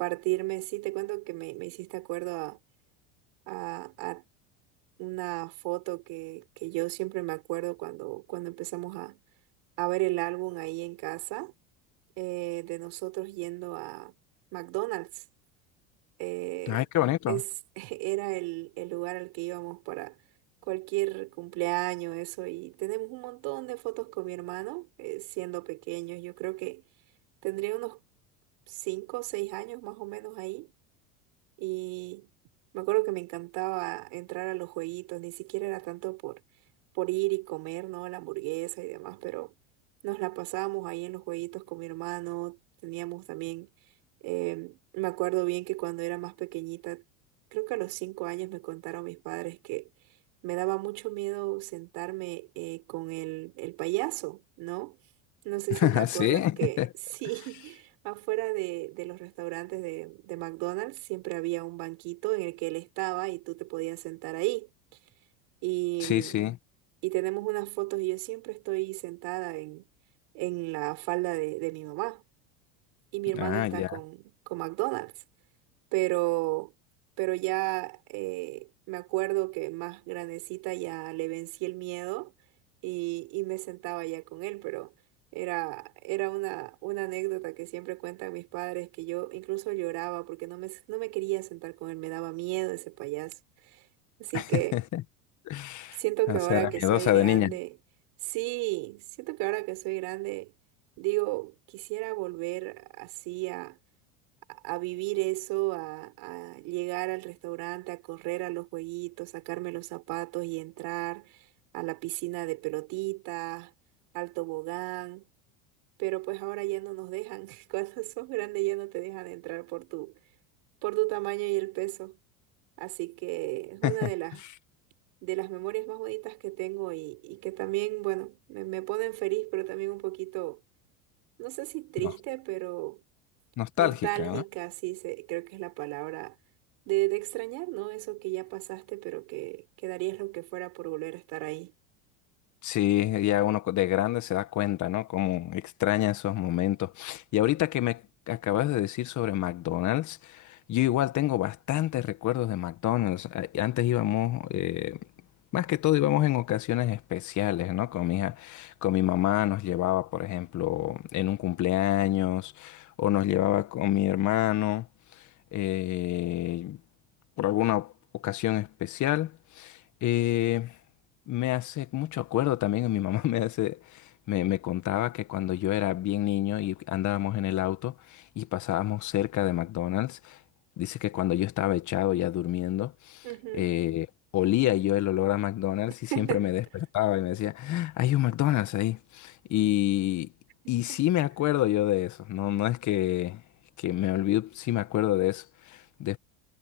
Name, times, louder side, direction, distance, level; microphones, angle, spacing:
voice 1, 0.0-2.6 3.5-4.2 5.0-9.2 9.8-11.5 12.2-14.1 14.5-15.2 16.2-16.8 17.3-17.5 17.8-20.1 20.7-26.8 27.4-28.0 28.7-30.7 31.6-32.3 32.7-36.4 36.9-39.5 40.0-42.6 42.8-43.7 44.2-47.0 47.5-49.9 50.4-55.0 55.4-56.8 57.2-64.7 65.6-66.4 67.0-69.9 70.3-72.2 73.1-75.1 75.9-76.7 77.2-82.3 82.8-84.9 85.3-93.4 93.7-93.8 94.2-94.8 96.0-97.7 98.2-100.5 101.0-103.8 104.5-111.3 111.7-113.7 114.1-115.3 116.0-120.1 120.8-122.2 122.8-124.4 125.2-130.6 131.4-133.0 133.8-136.3 136.9-141.7 183.2-183.8 186.1-186.5 190.9-191.0, right 25 dB, 65° right, 5.0 m, -33 dB
voice 2, 16.7-17.4 55.7-56.9 66.0-66.6 73.3-74.0 94.3-95.0 95.5-96.0 96.3-97.6 123.8-124.1 132.0-132.1 133.6-134.4 142.6-155.0 155.5-164.9 165.2-165.3 165.5-166.8 167.4-170.8 171.3-180.4 180.8-183.3 183.5-184.1 184.3-186.6 186.9-190.3 190.7-193.4 193.8-196.2, left 14 dB, 45° left, 1.8 m, -27 dB
supercardioid pair, 115°, 42 cm